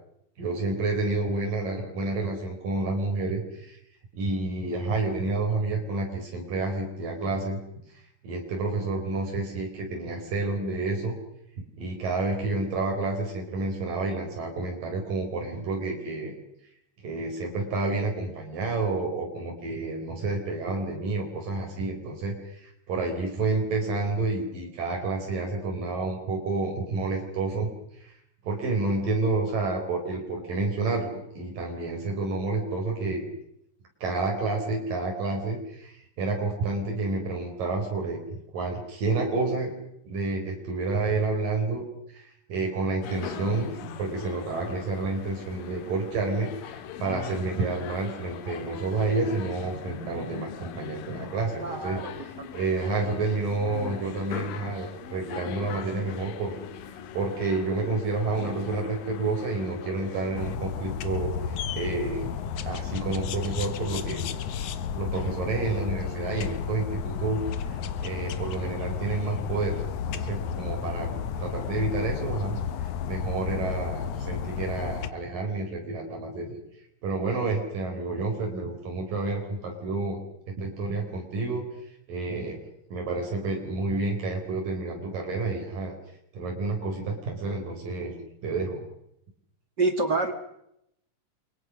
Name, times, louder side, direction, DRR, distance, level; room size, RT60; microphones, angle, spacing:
voice 1, 0.4-3.8 4.1-7.6 8.2-11.2 11.8-16.3 17.0-27.7 28.0-28.1 28.4-33.2 34.0-38.2 38.5-39.7 40.1-52.0 52.5-56.6 57.1-62.3 62.6-64.3 65.0-67.4 67.7-69.8 70.1-72.6 73.1-76.6 77.0-80.2 80.6-81.7 82.1-82.6 82.9-85.9 86.3-88.1 88.4-88.8, right 3 dB, 80° right, 1 dB, 5.9 m, -29 dB
sound 1, 43.0-60.6, left 7 dB, 90° left, 3.1 m, -40 dB
voice 2, 51.6-52.5 89.8-90.3, right 3 dB, 35° right, 8 dB, 2.3 m, -27 dB
sound 2, 60.4-75.1, left 7 dB, 65° left, 2.5 m, -32 dB
30.0 x 25.0 x 6.4 m, 0.78 s
omnidirectional pair, 3.9 m